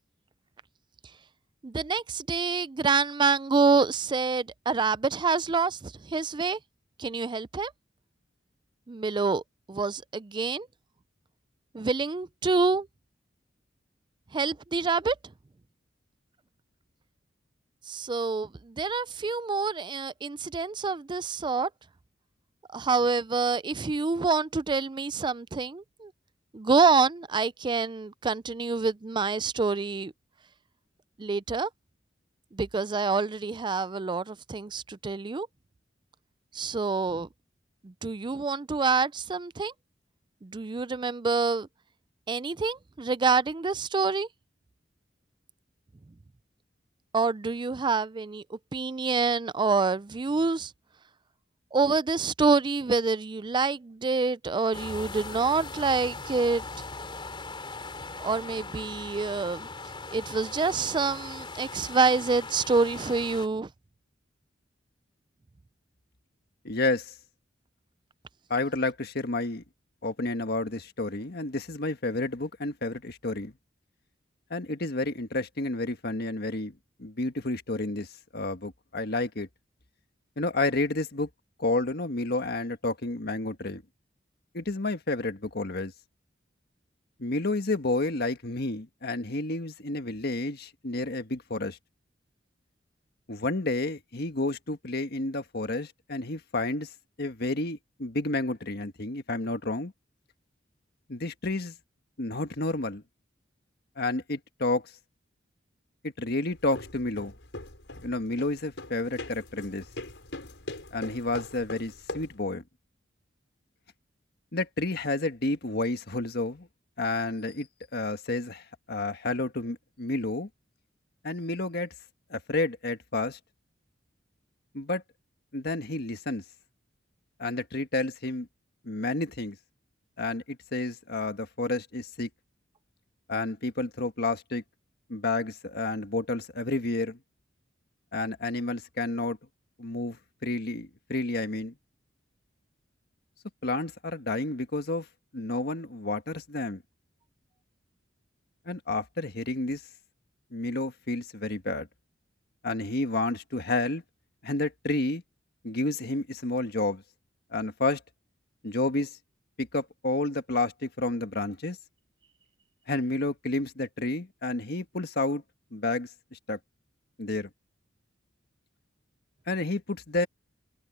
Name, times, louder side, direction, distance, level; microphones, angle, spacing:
voice 1, 1.6-6.6 7.0-7.7 8.9-9.4 9.7-10.7 11.7-12.9 14.3-15.1 17.9-21.7 22.7-26.1 26.5-30.1 31.2-31.7 32.5-35.5 36.5-37.3 37.8-39.7 40.4-41.7 42.3-44.3 47.1-50.7 51.7-56.7 58.2-59.7 60.1-63.7, right 4 dB, 25° right, 0.4 m, -27 dB
sound 1, 54.7-63.5, left 3 dB, 25° left, 3.7 m, -40 dB
voice 2, 66.6-67.1 68.5-69.6 70.0-73.5 74.5-76.7 77.0-78.1 78.3-79.5 80.4-81.3 81.6-83.8 84.5-85.9 87.2-91.8 93.3-96.9 97.2-99.9 101.1-101.7 102.2-103.0 104.0-104.9 106.0-107.3 108.0-109.8 110.9-112.6 114.5-116.7 117.0-120.5 121.2-121.9 122.3-123.4 124.7-125.0 125.5-126.4 127.4-128.5 128.8-129.6 130.2-132.3 133.3-134.6 135.1-137.2 138.1-139.4 139.8-140.2 140.4-141.7 143.6-145.1 145.3-146.8 148.6-149.8 150.5-151.9 152.6-154.0 154.4-155.2 155.6-157.0 157.5-158.0 158.6-159.1 159.6-161.8 162.9-165.4 165.7-166.6 167.2-167.5 169.5-170.3, left 2 dB, 60° left, 1.6 m, -30 dB
sound 2, 106.5-112.4, left 2 dB, 75° left, 6.4 m, -41 dB
head